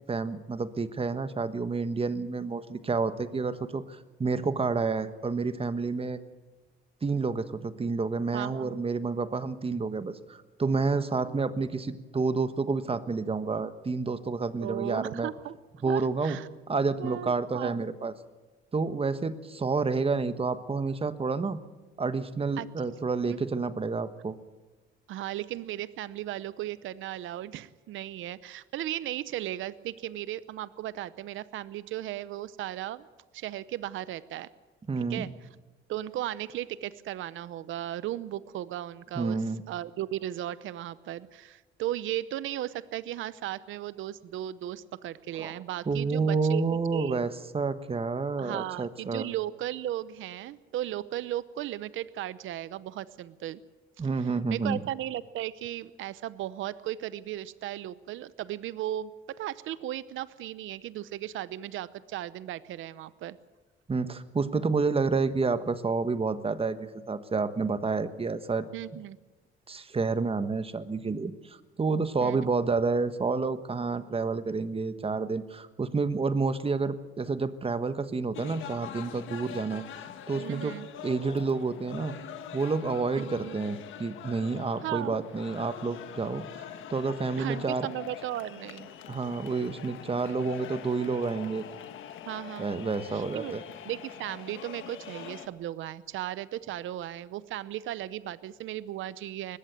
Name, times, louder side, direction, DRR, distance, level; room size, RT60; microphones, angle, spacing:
voice 1, 0.1-6.2 7.0-15.3 15.8-16.4 16.7-18.1 18.7-21.6 22.0-24.4 34.9-35.3 39.1-39.6 45.4-45.5 45.9-49.3 54.0-54.8 63.9-68.7 69.7-79.8 80.3-80.8 81.0-82.1 82.5-86.6 86.9-87.9 89.1-91.6 92.6-93.6, right 4 dB, 30° right, 12 dB, 1.3 m, -29 dB
voice 2, 8.3-8.8 14.6-15.6 15.9-16.5 17.0-17.9 22.6-22.7 23.3-23.4 25.1-33.1 33.3-34.5 35.0-35.3 35.9-46.6 46.9-47.2 48.4-53.6 54.5-63.4 68.7-69.2 72.2-72.5 80.4-80.9 83.2-83.6 84.8-85.2 87.4-88.9 92.3-92.7 93.1-93.5 93.8-99.6, right 13 dB, 80° right, 17 dB, 0.8 m, -36 dB
sound 1, 78.3-95.5, left 9 dB, 85° left, 1.5 m, -43 dB
20.0 x 15.0 x 9.1 m, 1.2 s
cardioid pair, 90°, 20 cm